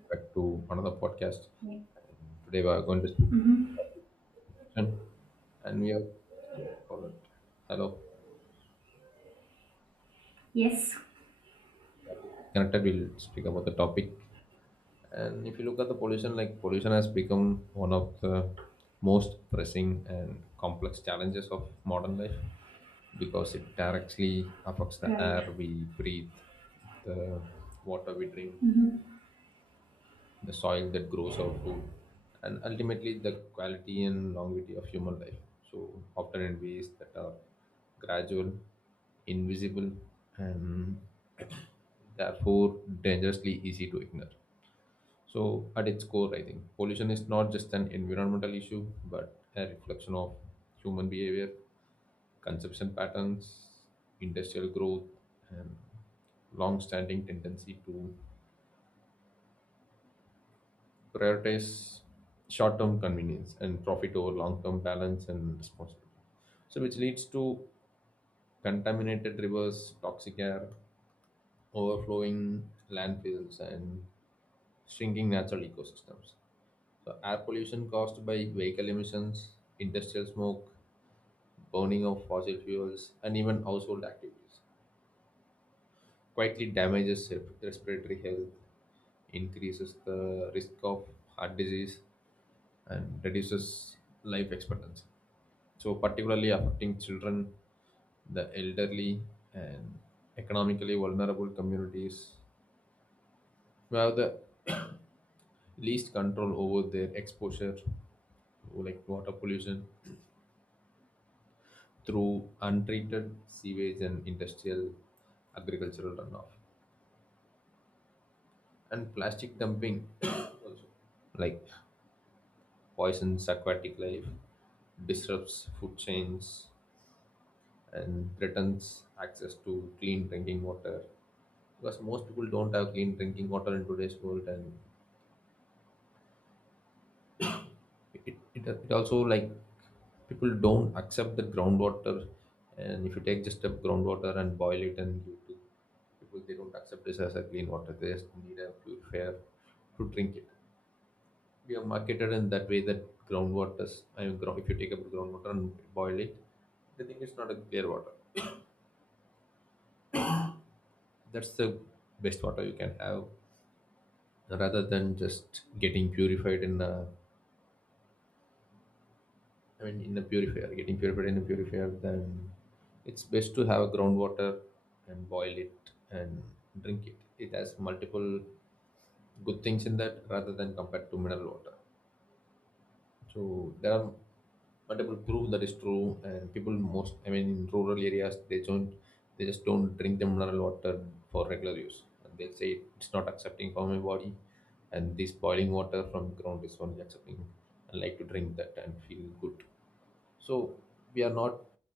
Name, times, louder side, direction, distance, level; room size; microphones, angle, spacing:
voice 1, 0.1-1.4 2.0-3.3 4.7-5.0 5.6-6.0 6.6-7.1 7.7-8.0 12.1-12.2 12.5-14.1 15.1-18.5 19.0-22.5 23.1-24.9 25.2-26.2 27.0-27.5 27.8-28.6 30.4-31.9 32.4-35.4 35.7-36.9 37.1-37.3 38.0-38.6 39.3-39.9 40.3-41.0 41.4-41.7 42.2-44.3 45.3-49.3 49.5-50.3 50.8-51.5 52.4-53.8 54.2-55.0 55.5-55.8 56.5-58.1 61.1-62.0 62.5-65.9 66.7-67.7 68.6-70.7 71.7-72.6 72.9-74.0 74.9-76.2 77.1-79.5 79.8-80.6 81.7-84.3 86.4-88.5 89.3-91.0 91.4-92.0 92.9-94.0 94.2-94.9 95.8-97.5 98.3-99.3 99.5-100.0 100.5-102.4 103.9-104.4 104.7-105.0 105.8-107.9 108.6-110.2 111.7-114.9 115.5-116.5 118.9-120.9 121.3-121.8 123.0-124.4 125.0-126.7 127.9-131.0 131.8-134.7 137.4-137.7 138.3-139.6 140.3-142.3 142.8-145.6 146.3-149.3 150.0-150.3 151.7-156.3 157.0-158.6 160.1-160.6 161.3-161.8 162.2-163.3 164.5-167.1 169.8-172.5 173.1-174.6 175.1-175.7 176.1-177.0 177.4-178.4 179.4-181.8 183.3-184.2 184.9-188.9 189.4-192.0 192.3-194.3 194.9-197.4 197.9-199.5 200.4-200.7 201.1-201.6, left 1 dB, 15° left, 0.3 m, -34 dB
voice 2, 3.3-3.7 6.5-6.8 10.5-11.0 12.1-12.5 25.0-25.5 26.9-27.0 28.6-29.2 31.3-31.8, right 4 dB, 60° right, 0.9 m, -29 dB
3.3 x 2.3 x 2.5 m
cardioid pair, 70°, 10 cm